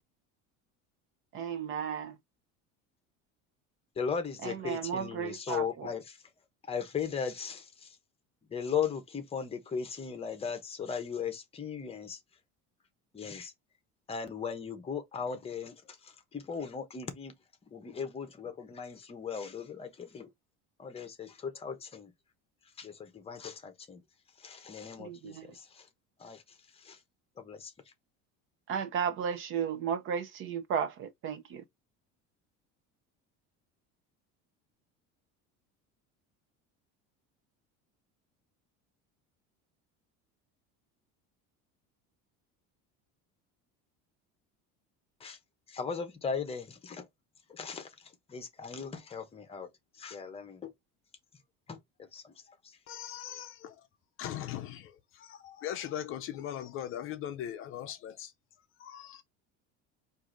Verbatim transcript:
Amen. The Lord is decorating you. So I, I pray that the Lord will keep on decorating you like that so that you experience, yes. And when you go out there, people will not even will be able to recognize you well. They'll be like, hey, oh, there's a total change. There's a divine total change. In the name of Amen. Jesus. All right. God bless you. Uh, God bless you. More grace to you, Prophet. Thank you. Apostle Victor, are you there? Please, can you help me out? Yeah, let me get some steps. Where should I continue, man of God? Have you done the announcements?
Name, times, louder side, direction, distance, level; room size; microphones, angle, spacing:
voice 1, 1.3-2.1 4.4-5.9 25.0-25.5 28.7-31.6, right 7 dB, 40° right, 0.6 m, -34 dB
voice 2, 4.0-6.2 6.7-8.0 8.5-12.2 13.1-13.5 14.1-17.3 17.7-20.3 20.8-22.1 22.8-24.0 24.4-25.9 26.2-26.4 26.7-27.0 27.4-27.7 45.2-45.4 45.7-47.1 47.5-49.7 50.0-50.7 51.7-52.3 52.6-52.8, left 6 dB, 20° left, 0.9 m, -38 dB
voice 3, 52.9-53.8 54.2-58.3 58.8-59.2, left 11 dB, 40° left, 0.6 m, -39 dB
4.8 x 2.6 x 3.8 m
cardioid pair, 165°, 31 cm